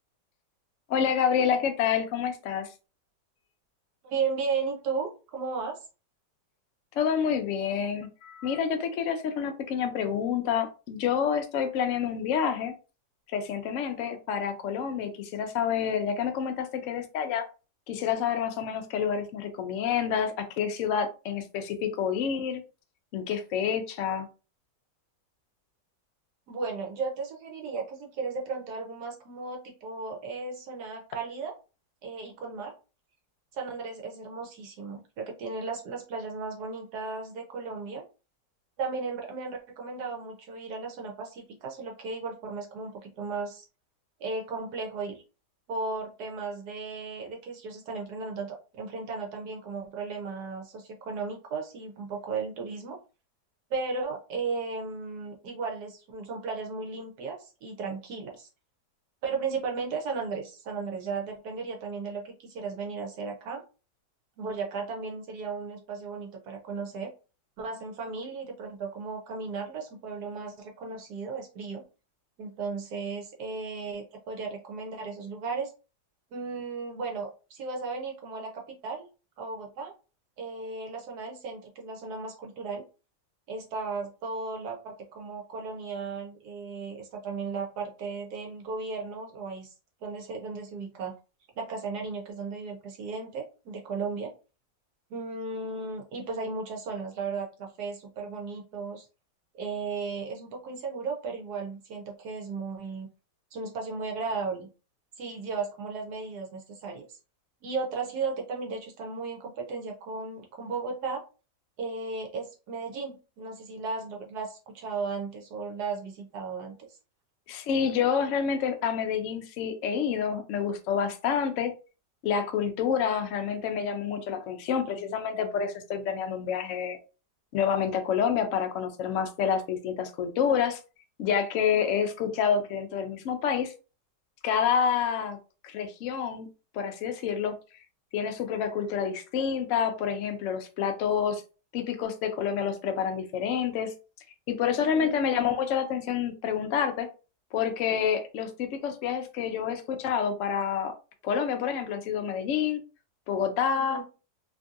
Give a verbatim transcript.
Hola Gabriela, ¿qué tal? ¿Cómo estás? Bien, bien. ¿Y tú? ¿Cómo vas? Todo muy bien. Mira, yo te quería hacer una pequeña pregunta. Yo estoy planeando un viaje recientemente para Colombia y quisiera saber, ya que me comentaste que eres de allá, quisiera saber más o menos qué lugares me recomiendas, a qué ciudad en específico ir, en qué fecha. Bueno, yo te sugeriría que si quieres de pronto algo más como tipo eh, zona cálida eh, y con mar, San Andrés es hermosísimo. Creo que tiene las, las playas más bonitas de Colombia. También en- me han recomendado mucho ir a la zona pacífica, solo que de igual forma es como un poquito más eh, complejo ir por temas de, de que ellos están enfrentando, to- enfrentando también como problemas socioeconómicos y un poco del turismo. Pero em, igual es un- son playas muy limpias y tranquilas. Pero principalmente San Andrés. San Andrés ya dependería también de lo que quisieras venir a hacer acá. Boyacá también sería un espacio bonito para conocer, más en familia y de pronto como caminarlo. Es un pueblo más reconocido, es frío. Entonces, eh, te podría recomendar esos lugares. Mm, bueno, si vas a venir como a la capital, a Bogotá, eh, la zona del centro, que es la zona más cultural, está toda la parte como colonial, eh, está también la parte del gobierno, o ahí es donde se, donde se ubica la Casa de Nariño, que es donde vive el presidente de Colombia. Mm, y pues hay muchas zonas, la verdad, cafés súper bonitos. Eh, es un poco inseguro, pero igual siento que es muy, es un espacio muy agradable si llevas como las medidas necesarias. Y otra ciudad que también de hecho está muy en competencia con, con Bogotá eh, es Medellín. No sé si la has, lo- la has escuchado antes o la has visitado antes. Sí, yo realmente a Medellín sí he ido, me gustó bastante. La cultura realmente me llamó mucho la atención, precisamente por eso estoy planeando un viaje nuevamente a Colombia para conocer más de las distintas culturas, ya que he escuchado que dentro del mismo país, cada región, por así decirlo, tiene su propia cultura distinta. Por ejemplo, los platos típicos de Colombia los preparan diferentes. Y por eso realmente Ujú. me llamó mucho la atención preguntarte porque los típicos viajes que yo he escuchado para Colombia, por ejemplo, han sido Medellín, Bogotá, Ujú.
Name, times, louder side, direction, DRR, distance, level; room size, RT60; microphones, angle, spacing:
voice 1, 0.9-2.7 7.0-12.7 13.3-17.5 17.9-22.6 23.1-24.3 117.5-121.7 122.2-127.0 127.5-130.8 131.2-133.7 134.4-135.4 135.6-136.5 136.7-137.5 138.1-141.4 141.7-143.9 144.5-147.1 147.5-150.9 151.2-152.8 153.3-154.0, left 7 dB, 75° left, 6 dB, 0.7 m, -28 dB
voice 2, 4.0-5.8 26.5-31.5 32.0-32.7 33.5-38.0 38.8-43.6 44.2-45.2 45.7-53.0 53.7-58.5 59.2-63.6 64.4-67.1 67.6-71.8 72.4-75.7 76.3-79.1 79.4-79.9 80.4-82.9 83.5-89.7 90.0-91.1 91.6-94.3 95.1-99.1 99.6-103.1 103.5-104.7 105.2-107.1 107.6-111.2 111.8-117.0 144.8-145.1 153.8-154.0, right 4 dB, 70° right, 2 dB, 1.1 m, -35 dB
3.0 x 2.6 x 2.3 m, 0.33 s
omnidirectional pair, 1.9 m